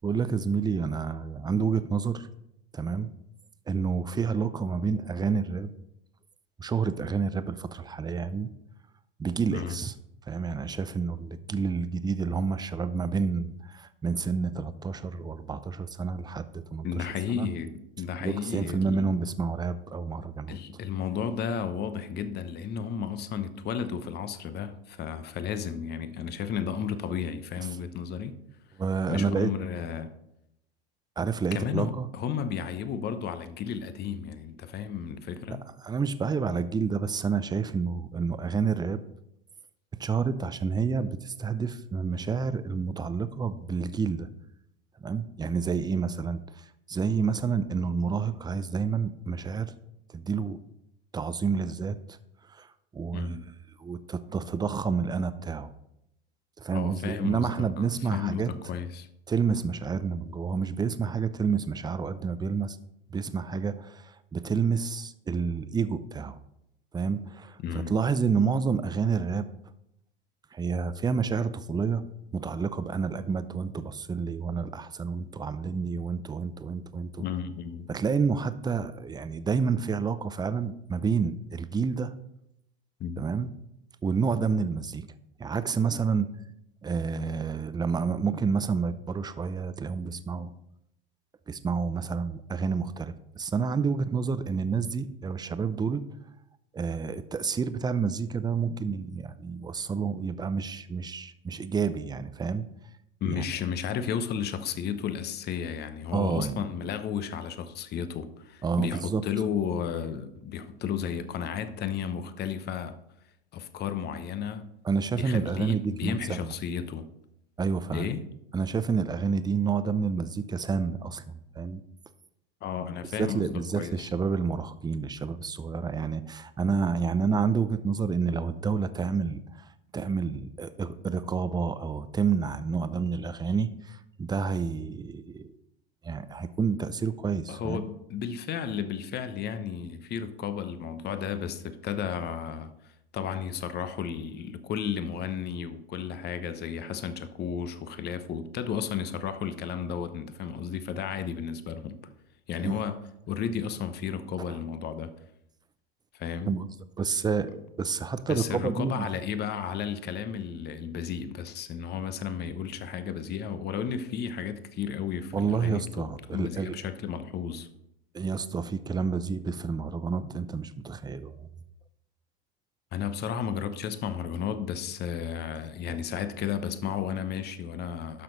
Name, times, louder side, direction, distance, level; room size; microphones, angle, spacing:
voice 1, 0.0-2.3 2.7-3.1 3.7-5.7 6.6-8.5 9.2-9.9 10.3-17.1 17.3-17.5 18.2-20.6 28.8-29.5 31.2-32.1 35.5-39.0 40.0-44.3 45.0-49.7 50.1-50.6 51.1-52.2 52.5-53.4 53.8-55.7 56.6-58.5 59.3-62.8 63.1-66.4 66.9-69.5 70.5-72.0 72.3-77.2 77.9-82.1 83.2-83.5 84.0-85.1 85.4-86.3 86.8-90.5 91.5-96.0 96.7-102.7 103.2-103.4 106.1-106.6 108.6-109.2 114.8-116.5 117.6-118.1 118.5-121.8 123.2-129.7 129.9-135.5 136.0-137.8 152.6-152.8 156.4-156.7 157.0-159.1 165.3-166.8 168.1-171.3 175.9-176.0, right 5 dB, 15° right, 0.6 m, -29 dB
voice 2, 16.8-19.1 20.5-28.3 29.1-30.1 31.5-35.6 53.1-53.4 56.7-57.8 58.1-59.1 67.6-67.9 77.2-77.9 83.0-83.2 103.2-113.0 113.5-114.6 115.2-117.1 117.9-118.2 122.6-124.1 132.9-133.1 137.5-142.7 143.1-152.0 152.5-153.0 153.3-155.1 156.1-156.6 158.3-167.7 172.9-178.2, left 8 dB, 35° left, 0.9 m, -33 dB
12.0 x 5.9 x 4.0 m
hypercardioid pair, 95°, 30 cm